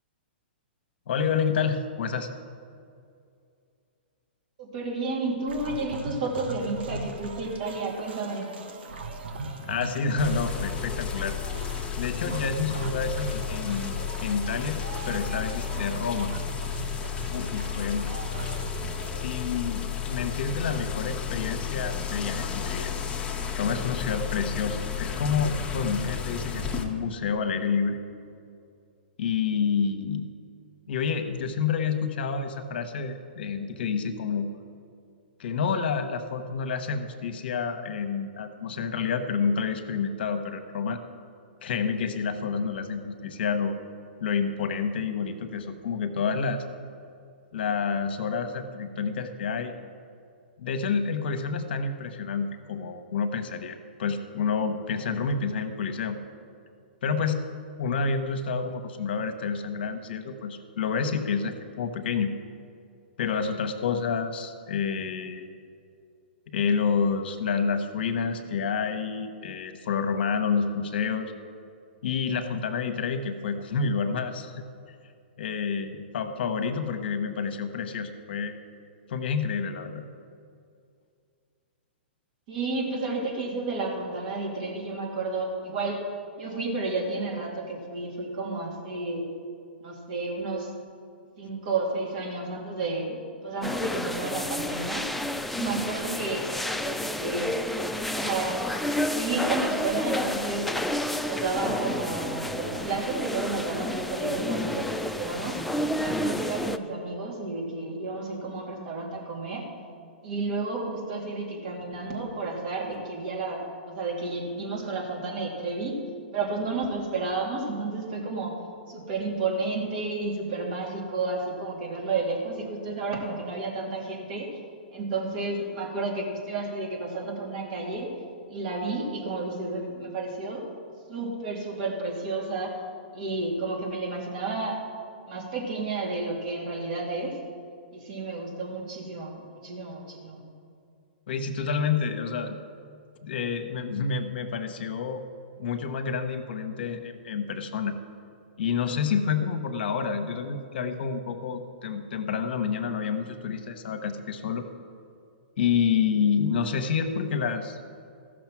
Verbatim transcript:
Hola Iván, ¿qué tal? ¿Cómo estás? Súper bien. ¿Y tú? Oye, vi tus fotos en Insta que fuiste a Italia. Cuéntame. Ah, sí, no, no, fue espectacular. De hecho, ya es mi segunda vez en, en Italia, pero esta vez visité Roma. Uf, y fue, sin mentirte, la mejor experiencia de viaje que he tenido. Roma es una ciudad preciosa. Es como, bueno, mucha gente dice que es como un museo al aire libre. Y, y oye, yo siempre había escuchado esa frase de, de gente que dice como que no, la, la foto no le hace justicia en, a cómo se ve en realidad, pero nunca lo he experimentado. Pero en Roma, créeme que sí, las fotos no le hacen justicia a lo, lo imponente y bonito que son como que todas las, las obras arquitectónicas que hay. De hecho, el, el Coliseo no es tan impresionante como uno pensaría. Pues uno piensa en Roma y piensa en el Coliseo. Pero pues uno habiendo estado como acostumbrado a ver estadios tan grandes y eso, pues lo ves y piensas que es como pequeño. Pero las otras cosas, eh, eh, los, la- las ruinas que hay, eh, el Foro Romano, los museos y la Fontana di Trevi, que fue como mi lugar más eh, fa- favorito porque me pareció precioso. Fue, fue un viaje increíble, la verdad. Sí, pues ahorita que dices de la Fontana di Trevi, yo me acuerdo, igual yo fui, pero ya tiene rato que fui, fui como hace, no sé, unos cinco o seis años antes de, pues antes de que empezara la pandemia, y me acuerdo que, este, como viví con mi familia, entonces nos daba como, y antes de todo nos daba mucho de que no nos regresáramos, entonces yo iba con mis amigos y de que íbamos a ir como a un restaurante a comer. Y luego justo así de que caminando por azar, de que vi a la, o sea, de que dimos con la Fontana de Trevi, pero pues no nos lo esperábamos, entonces fue como súper imponente y súper mágico, así como que verlo de lejos, y justo esa hora como que no había tanta gente, entonces me acuerdo que justo iba así de que pasando por una calle y la vi y como dices, me, me pareció súper, súper preciosa y como que me la imaginaba más pequeña de lo que en realidad es. Y sí, me gustó muchísimo, muchísimo, muchísimo. Oye, sí, totalmente. O sea, eh, me, me, me pareció mucho más grande e imponente en, en persona. Y no sé si fue como por la hora. Yo también la vi como un poco tem- temprano en la mañana, no había muchos turistas, estaba casi que solo. Y no sé si es porque las,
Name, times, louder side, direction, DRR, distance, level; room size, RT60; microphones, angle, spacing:
voice 1, 1.1-2.3 9.6-11.4 12.0-13.9 14.2-14.8 15.1-16.3 17.3-18.1 19.1-22.9 23.5-28.0 29.2-30.3 30.9-34.5 35.4-41.0 41.6-43.8 44.2-46.6 47.5-49.7 50.6-56.2 57.0-57.4 57.8-62.3 63.2-65.5 66.5-71.2 72.0-74.6 75.4-78.5 79.1-80.0 141.3-142.6 143.2-145.2 145.6-147.9 148.6-154.6 155.6-157.8, left 6 dB, 65° left, 7 dB, 1.0 m, -28 dB
voice 2, 4.6-8.5 82.5-86.0 86.4-89.2 89.8-90.7 91.4-93.2 93.4-95.1 95.5-96.5 96.8-97.7 98.1-98.7 99.1-100.7 101.2-105.6 105.9-109.6 110.2-116.0 116.3-118.5 118.9-124.5 124.9-128.1 128.5-130.6 131.1-132.8 133.1-134.8 135.2-137.4 137.9-140.4, right 3 dB, 50° right, -2 dB, 2.8 m, -31 dB
sound 1, 5.5-19.2, right 3 dB, 75° right, 1.2 m, -39 dB
sound 2, 10.2-26.8, left 8 dB, 15° left, 0.9 m, -32 dB
sound 3, 93.6-106.8, left 1 dB, ahead, 0.3 m, -30 dB
14.5 x 6.3 x 6.0 m, 2.4 s
hypercardioid pair, 135°, 6 cm